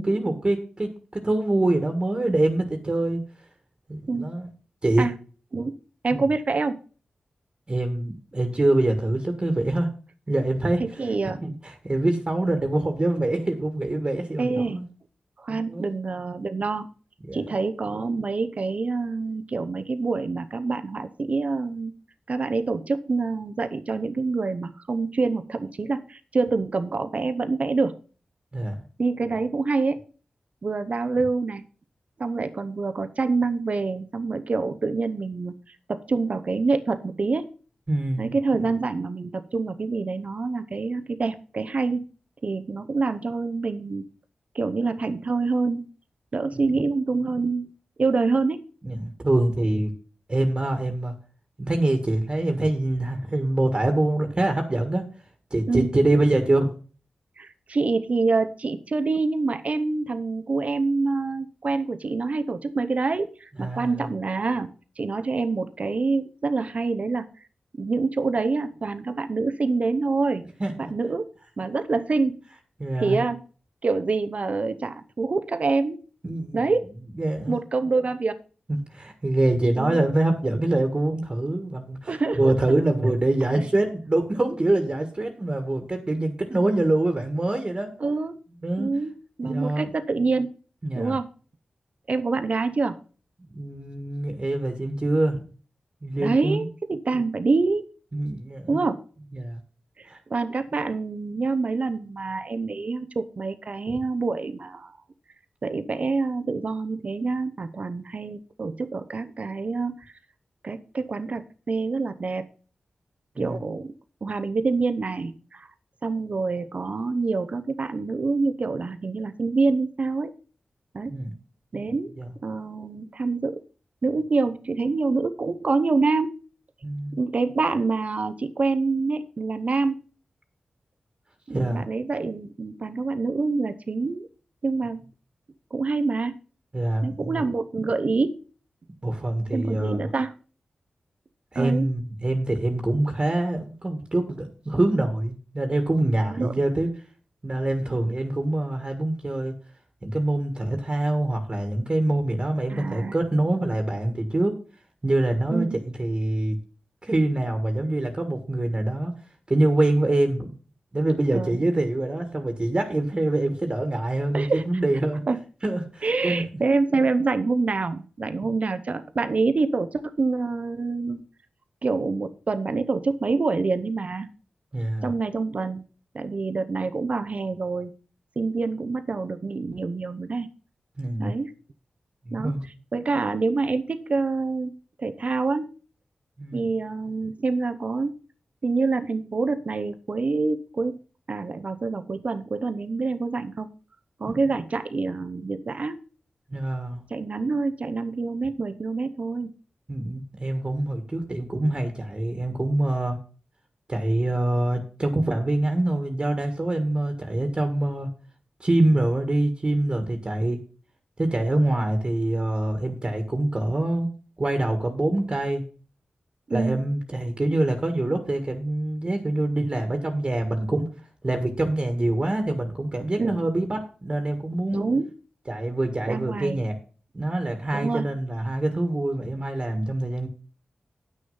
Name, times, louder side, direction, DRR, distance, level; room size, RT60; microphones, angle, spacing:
voice 1, 0.0-3.2 3.9-4.5 4.8-5.1 6.1-6.2 7.7-9.9 10.3-14.8 15.5-15.9 17.3-17.4 28.5-28.8 37.9-38.3 46.5-46.6 48.8-49.9 50.3-51.1 51.6-55.0 55.5-56.7 63.6-64.0 70.6-70.9 72.8-73.2 76.2-76.6 77.2-77.5 78.7-87.9 88.6-88.9 89.4-89.9 90.8-91.1 93.5-95.4 96.0-96.7 98.1-98.8 99.3-99.6 100.1-100.2 103.9-104.0 113.4-113.6 121.1-121.3 122.2-122.3 126.8-127.2 131.5-131.8 136.7-137.4 139.0-140.1 141.5-146.9 147.4-149.5 150.0-154.5 155.0-155.7 156.0-156.6 157.0-159.1 159.5-160.5 160.9-165.2 165.6-166.5 174.7-175.1 181.0-181.4 182.2-182.6 186.4-186.7 194.3-194.4 196.5-197.0 199.9-203.2 203.9-208.1 208.6-210.6 211.2-214.1 214.4-215.6 216.5-220.8 221.2-224.8 225.5-226.7 227.1-230.3, right 2 dB, 35° right, 6 dB, 1.6 m, -25 dB
voice 2, 6.0-6.8 11.0-11.4 14.4-14.8 15.4-16.9 17.3-21.9 22.3-27.9 29.0-30.0 30.6-31.6 32.2-37.5 38.2-42.1 42.4-44.0 44.5-45.9 46.3-47.7 48.0-48.6 55.7-55.9 57.4-64.7 65.0-67.3 67.8-70.4 70.9-71.3 71.6-72.4 73.0-73.4 73.8-76.0 76.5-76.8 77.5-78.4 79.8-80.0 82.1-82.5 88.0-88.4 88.8-89.1 89.4-90.5 90.9-91.3 92.1-92.9 96.2-97.8 98.7-99.0 100.0-105.0 105.6-110.1 110.6-112.4 113.4-113.9 114.2-115.7 116.0-120.3 120.9-121.1 121.7-122.1 122.4-123.6 124.0-126.4 127.2-130.0 131.5-134.3 134.6-135.0 135.7-136.3 137.0-138.4 139.5-140.3 141.5-141.9 146.3-146.5 152.7-153.2 155.5-155.8 161.3-161.7 164.3-164.6 165.3-165.4 166.0-171.3 171.8-174.3 175.0-175.8 176.1-177.9 178.4-180.5 181.2-181.5 182.3-182.5 182.9-184.7 185.0-185.7 186.5-188.1 188.6-191.0 191.3-193.7 194.2-196.0 197.1-199.5 216.5-216.8 223.2-223.4 224.7-225.1 226.1-226.6 227.7-228.0, right 4 dB, 55° right, 10 dB, 0.8 m, -26 dB
8.6 x 6.4 x 5.4 m, 0.38 s
cardioid pair, 50°, 3 cm